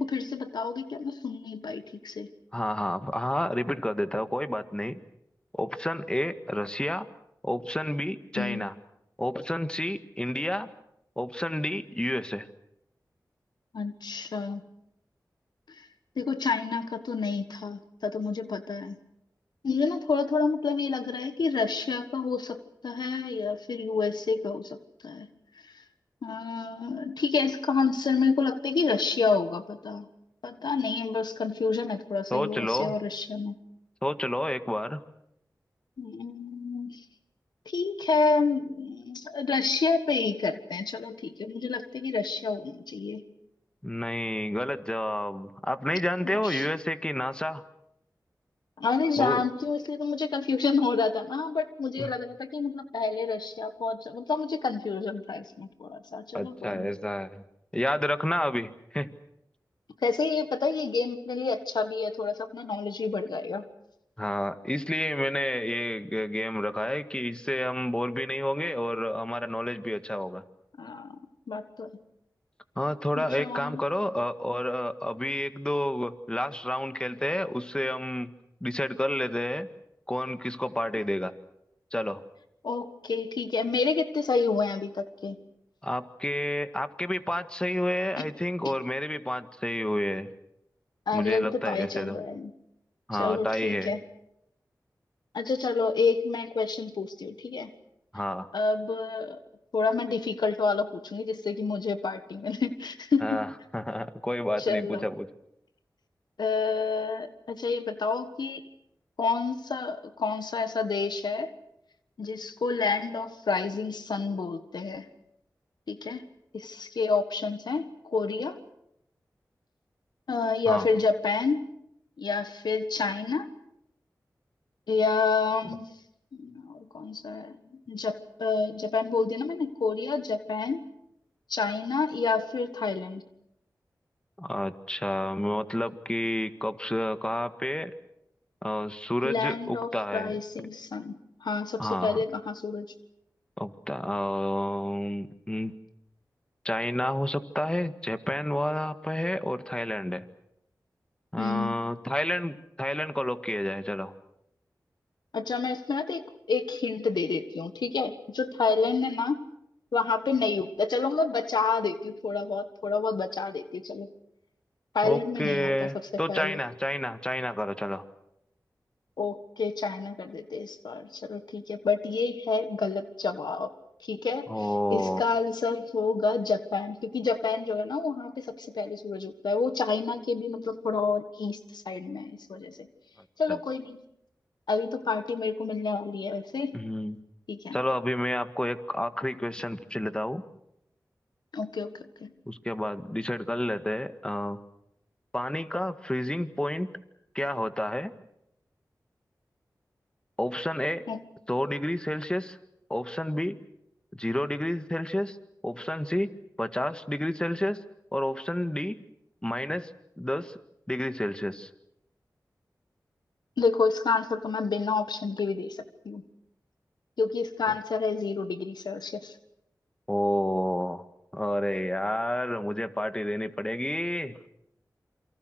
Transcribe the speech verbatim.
वो फिर से बताओगे क्या? मैं सुन नहीं पाई ठीक से। हाँ हाँ हाँ, रिपीट कर देता हूँ, कोई बात नहीं। Option A Russia, option B hmm. China, option C India, option D USA. अच्छा, देखो चाइना का तो नहीं था, था तो मुझे पता है। मुझे ना थोड़ा थोड़ा मतलब ये लग रहा है कि रशिया का हो सकता है या फिर यूएसए का हो सकता है। अ, ठीक है, इसका आंसर मेरे को लगता है कि रशिया होगा। पता पता नहीं है, बस कंफ्यूजन है थोड़ा सा सोच लो, यूएसए और रशिया में। सोच लो एक बार। हम्म, ठीक है, रशिया पे ही करते हैं। चलो ठीक है, मुझे लगता है कि रशिया होना चाहिए। नहीं, गलत जवाब। आप नहीं जानते हो अच्छा, यूएसए की नासा? अरे वो जानती हूँ इसलिए तो मुझे कंफ्यूजन हो रहा था ना, बट मुझे लग रहा था कि मतलब पहले रशिया पहुंचा, मतलब मुझे कंफ्यूजन था इसमें थोड़ा सा। चलो अच्छा, कोई नहीं। ऐसा है, याद रखना अभी। वैसे ये पता है, ये गेम अपने लिए अच्छा भी है, थोड़ा सा अपना नॉलेज भी बढ़ जाएगा। हाँ, इसलिए मैंने ये गे- गेम रखा है कि इससे हम बोर भी नहीं होंगे और हमारा नॉलेज भी अच्छा होगा। हाँ, बात तो है। हाँ, थोड़ा अच्छा। एक काम करो अ, और अ, अभी एक दो लास्ट राउंड खेलते हैं, उससे हम डिसाइड कर लेते हैं कौन किसको पार्टी देगा। चलो। ओके ठीक है, मेरे कितने सही हुए हैं अभी तक के? आपके आपके भी पांच सही हुए हैं आई थिंक, और मेरे भी पांच सही हुए हैं। अरे मुझे अभी तो लगता है टाई ऐसे चल तो। रहा है। हाँ, चलो टाई है। ठीक है। अच्छा चलो, एक मैं क्वेश्चन पूछती हूँ, ठीक है? हाँ अब थोड़ा मैं डिफिकल्ट वाला पूछूंगी जिससे कि मुझे पार्टी मिले। हाँ कोई बात नहीं, चलो। पूछा पूछा। अ, अच्छा ये बताओ कि कौन सा कौन सा ऐसा देश है जिसको लैंड ऑफ राइजिंग सन बोलते हैं? ठीक है, इसके ऑप्शंस हैं कोरिया, अ, या हाँ, फिर जापान, या फिर चाइना, या और कौन सा है? जप अ, जापान बोल दिया ना मैंने। कोरिया, जापान, चाइना या फिर थाईलैंड। अच्छा, मतलब कि कब से कहाँ पे अ, सूरज लैंड उगता ऑफ है? Rising sun. हाँ, सबसे पहले हाँ, कहाँ सूरज? उगता अम, चाइना हो सकता है, जापान वहाँ पे है, और थाईलैंड है। अ, हम्म। थाईलैंड थाईलैंड को लॉक किया जाए, चलो। अच्छा, मैं इसमें ना तो एक एक हिंट दे देती हूँ, ठीक है? जो थाईलैंड है ना, वहां पे नहीं उगता। चलो मैं बचा देती हूँ, थोड़ा बहुत थोड़ा बहुत बचा देती हूँ, चलो। थाईलैंड में ओके, नहीं होता सबसे तो पहले। चाइना चाइना चाइना करो, चलो। ओके, चाइना कर देते हैं इस बार। चलो ठीक है, बट ये है गलत जवाब। ठीक है, इसका ओ, आंसर होगा जापान, क्योंकि जापान जो है ना, वहां पे सबसे पहले सूरज उगता है। वो चाइना के भी मतलब थोड़ा और ईस्ट साइड में है, इस वजह से। अच्छा चलो कोई अच्छा। नहीं, अभी तो पार्टी मेरे को मिलने वाली है वैसे। हम्म ठीक है। चलो, अभी मैं आपको एक आखिरी क्वेश्चन पूछ लेता हूँ, ओके ओके ओके। उसके बाद डिसाइड कर लेते हैं। अ, पानी का फ्रीजिंग पॉइंट क्या होता है? ऑप्शन ए सौ degree Celsius, option B zero degree Celsius, option C पचास डिग्री सेल्सियस, और ऑप्शन डी माइनस दस डिग्री सेल्सियस। देखो, इसका आंसर तो मैं बिना ऑप्शन के भी दे सकती हूँ, क्योंकि इसका आंसर है जीरो डिग्री सेल्सियस। ओ, अरे यार, मुझे पार्टी देनी पड़ेगी।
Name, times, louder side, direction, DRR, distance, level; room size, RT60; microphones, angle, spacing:
voice 1, 0.0-2.3 8.3-8.7 13.7-14.6 15.8-15.9 16.2-19.0 19.6-24.8 25.0-25.3 25.6-25.7 26.2-30.1 30.4-33.6 36.0-37.0 37.6-43.3 46.2-46.7 48.8-56.9 60.0-63.7 70.8-71.2 71.5-72.0 73.1-73.8 82.6-85.4 88.2-88.3 88.6-88.7 91.1-92.5 93.1-94.0 95.3-97.7 98.5-99.4 99.7-103.4 104.6-105.0 106.4-108.6 109.2-111.5 112.2-115.1 115.9-116.2 116.5-118.6 120.3-121.6 122.2-123.5 124.9-125.9 126.3-130.8 131.5-133.2 139.2-142.9 151.4-151.8 155.3-156.2 156.5-159.4 159.9-164.1 164.9-165.9 166.3-166.6 169.2-173.7 174.0-182.9 183.4-184.0 184.7-186.8 187.5-187.8 191.5-192.3 201.1-201.2 213.6-216.2 217.2-219.3, left 4 dB, 90° left, 10 dB, 1.5 m, -29 dB
voice 2, 2.5-5.0 5.5-7.1 7.4-8.7 9.2-10.7 11.2-12.5 32.3-32.9 34.0-35.0 43.8-47.6 49.2-49.4 52.0-52.1 56.3-57.4 57.7-59.1 64.2-70.4 72.8-78.3 78.6-79.7 80.1-81.3 81.9-82.2 85.8-90.3 91.1-92.2 93.1-93.9 98.1-98.5 103.2-105.3 120.7-120.9 134.4-137.9 138.6-140.3 141.8-142.2 143.6-145.7 146.6-150.3 151.3-154.1 165.0-168.0 174.5-175.2 183.5-183.6 186.7-187.2 187.7-190.4 192.5-194.6 195.3-196.9 197.3-198.1 200.4-201.1 201.5-202.6 202.9-203.6 204.1-205.4 205.6-206.3 206.6-207.8 208.1-209.0 209.4-209.9 210.2-210.6 210.9-211.7 220.1-221.0 221.3-224.4, left 1 dB, 15° left, 10 dB, 1.8 m, -30 dB
28.0 x 24.0 x 6.4 m, 0.78 s
cardioid pair, 50°, 7 cm